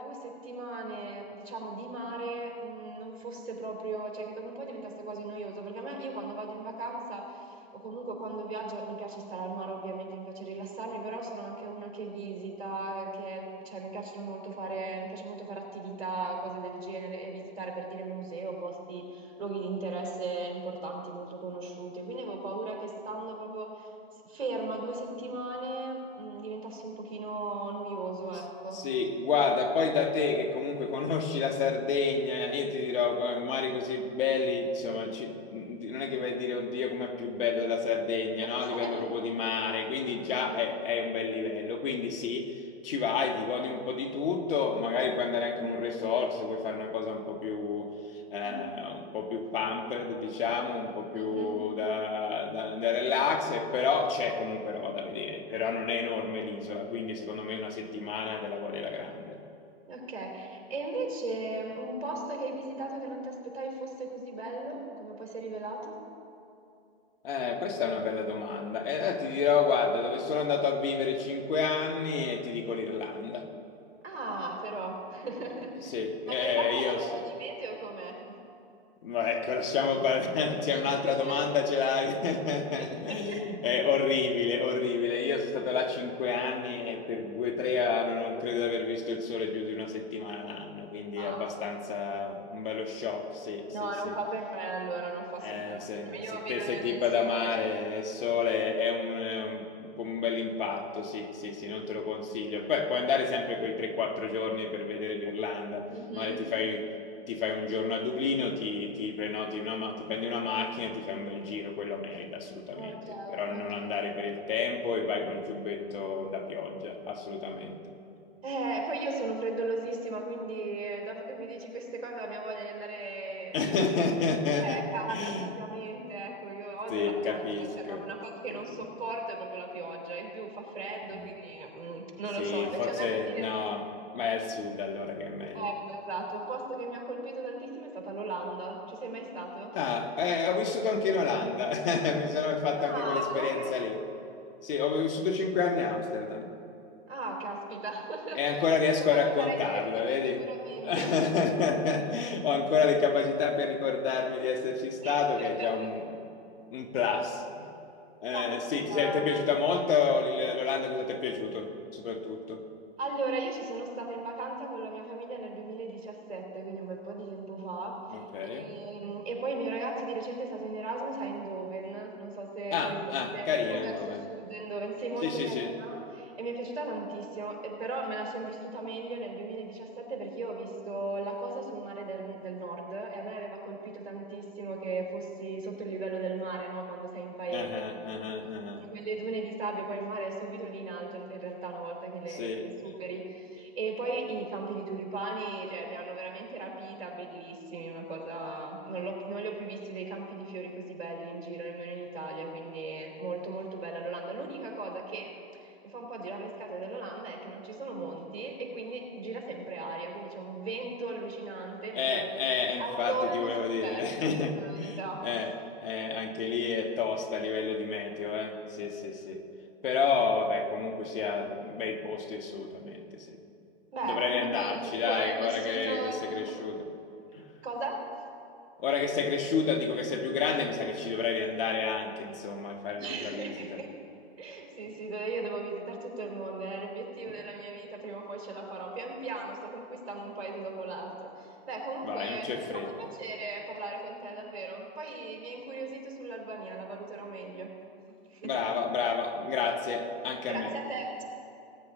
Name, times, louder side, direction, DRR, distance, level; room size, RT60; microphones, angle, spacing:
voice 1, 0.0-23.9 24.2-28.8 38.4-39.0 40.3-40.7 48.4-48.6 51.1-51.6 59.9-66.0 74.0-75.9 76.2-78.4 80.7-81.4 82.8-83.4 91.2-91.7 93.7-97.6 105.9-106.4 112.7-113.9 118.4-123.9 124.6-133.5 135.5-139.7 142.7-143.7 147.1-148.7 149.1-151.3 152.2-152.5 155.0-155.7 158.3-159.3 163.0-168.3 168.5-188.3 188.7-212.4 212.8-214.3 214.5-215.2 223.9-226.5 227.6-228.0 233.0-233.9 234.4-247.7 248.3-248.6 250.5-251.2, right 2 dB, 75° right, 0 dB, 3.5 m, -37 dB
voice 2, 28.7-42.5 42.8-59.4 67.2-73.4 75.8-77.2 79.0-94.2 95.4-105.9 106.1-106.8 107.3-113.0 113.3-117.8 123.5-124.8 125.1-125.5 126.9-128.0 128.5-128.6 131.1-131.2 132.4-133.8 134.1-135.7 139.7-144.0 144.6-146.5 148.4-150.4 150.8-156.1 156.7-157.7 158.2-162.6 168.1-168.7 172.7-174.2 175.2-175.7 187.5-188.8 192.3-192.7 211.9-215.5 215.8-219.4 219.8-223.4 224.1-226.9 228.8-233.8 242.0-242.9 248.4-250.7, left 5 dB, 60° left, 5 dB, 1.6 m, -30 dB
19.0 x 9.8 x 3.7 m, 2.6 s
hypercardioid pair, 130°, 32 cm